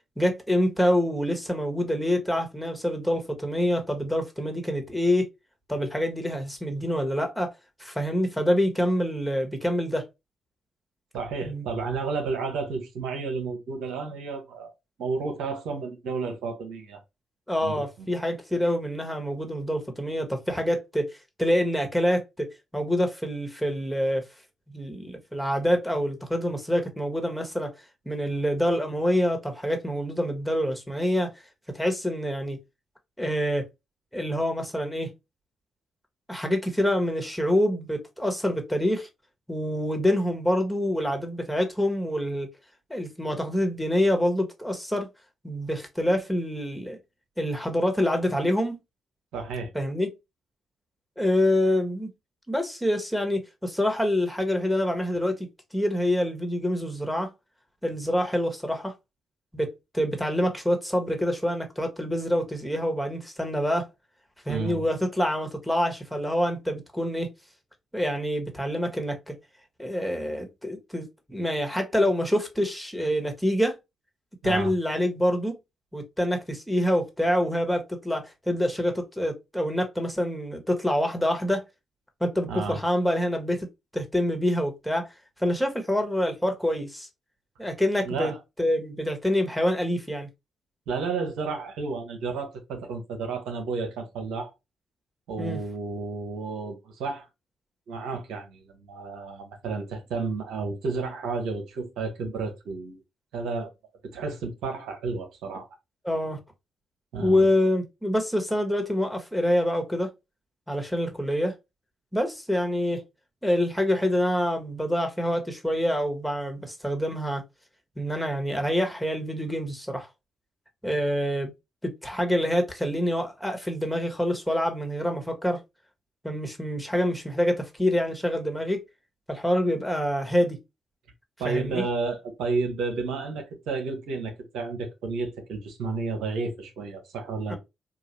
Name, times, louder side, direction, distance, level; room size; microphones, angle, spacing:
voice 1, 0.2-5.3 5.7-7.5 7.8-10.1 11.4-11.6 17.5-21.1 21.4-22.5 22.7-24.2 24.7-27.7 28.0-31.3 31.7-32.6 33.2-33.7 34.1-35.1 36.3-39.1 39.5-42.5 42.9-45.1 45.4-47.0 47.4-48.8 49.7-50.1 51.2-52.1 52.5-55.5 55.7-57.3 57.8-58.9 59.5-63.9 64.4-67.3 67.9-69.3 69.8-73.8 74.4-75.6 75.9-81.6 82.2-83.7 83.9-85.1 85.4-87.1 87.6-88.3 88.6-90.3 95.4-95.6 106.0-106.4 107.2-110.1 110.7-111.5 112.1-113.0 113.4-117.4 118.0-120.1 120.8-121.5 121.8-125.6 126.2-128.8 129.3-130.6 131.4-131.8 137.5-137.6, equal, 5° left, 1.5 m, -26 dB
voice 2, 11.1-14.7 15.0-17.0 17.6-17.8 49.3-49.7 64.5-64.8 74.4-74.7 82.5-82.8 88.0-88.4 90.9-94.5 95.3-97.3 97.9-103.0 103.3-103.7 104.1-105.7 107.1-107.5 131.4-137.6, right 4 dB, 75° right, 0.9 m, -31 dB
3.8 x 2.4 x 3.0 m
hypercardioid pair, 40°, 0 cm